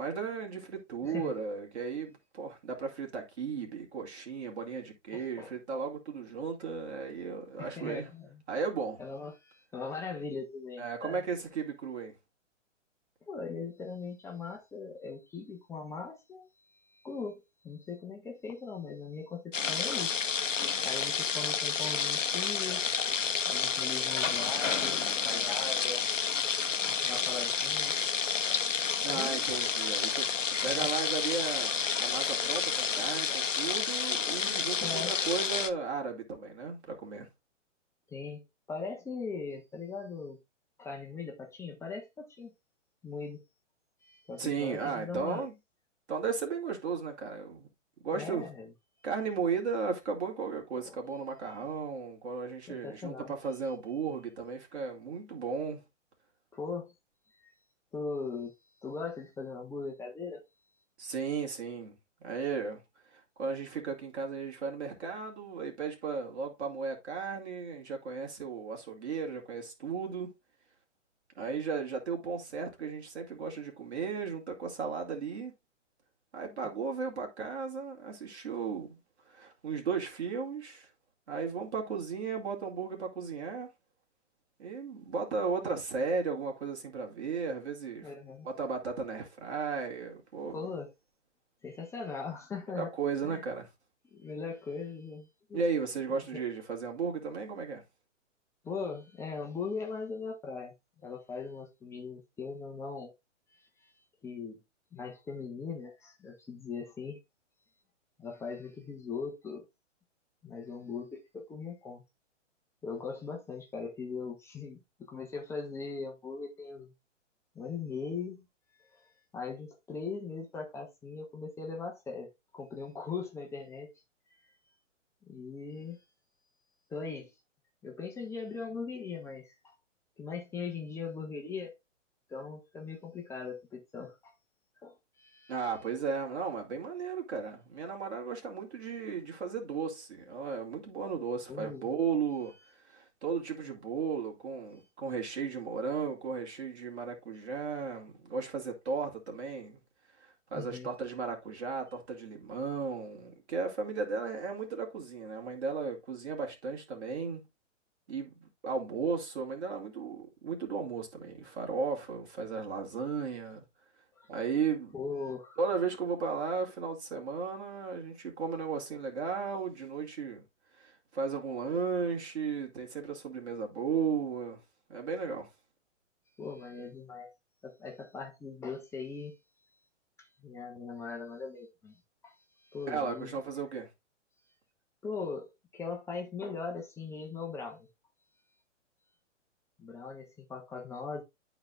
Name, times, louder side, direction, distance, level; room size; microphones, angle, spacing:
voice 1, 0.0-8.1 8.5-9.0 10.8-12.1 29.0-37.3 44.4-45.5 46.1-47.7 48.0-48.5 49.0-55.8 61.0-61.9 62.2-62.8 63.1-70.3 71.4-75.5 76.3-79.0 79.3-80.9 81.3-83.7 84.6-88.1 88.4-90.6 92.8-93.7 95.5-97.8 135.5-142.5 142.9-149.8 150.2-157.4 158.1-163.6 164.3-164.9 165.6-170.4 170.7-174.6 174.9-175.5 182.9-183.9, right 5 dB, 60° right, 2.5 m, -35 dB
voice 2, 1.0-1.3 5.1-5.5 7.6-8.4 9.0-11.2 13.3-16.5 16.9-20.3 20.8-22.9 23.2-26.0 26.8-28.0 28.5-28.6 29.1-29.5 30.6-30.9 32.9-33.4 34.8-35.1 38.1-40.4 40.8-42.5 43.0-43.4 44.0-45.5 48.1-48.7 50.7-51.0 52.7-53.3 56.5-56.9 57.9-58.5 58.8-60.4 88.0-88.5 90.5-90.9 91.6-92.9 93.2-93.4 94.1-95.6 98.6-103.1 103.8-103.9 104.2-104.6 104.9-107.2 108.2-109.6 110.4-112.0 112.8-114.8 115.1-116.9 117.5-118.5 118.8-123.9 125.2-126.0 126.9-127.3 127.8-129.7 130.2-131.7 132.3-134.3 134.8-135.6 141.5-141.9 150.5-150.9 164.9-165.6 176.4-177.3 177.6-179.3 180.2-181.9 182.2-182.3 182.6-183.3 185.0-187.9 189.8-191.2, left 5 dB, 5° left, 0.8 m, -40 dB
sound 1, 19.5-35.7, left 6 dB, 80° left, 0.8 m, -30 dB
11.5 x 4.1 x 2.4 m
figure-of-eight pair, 120°, 38 cm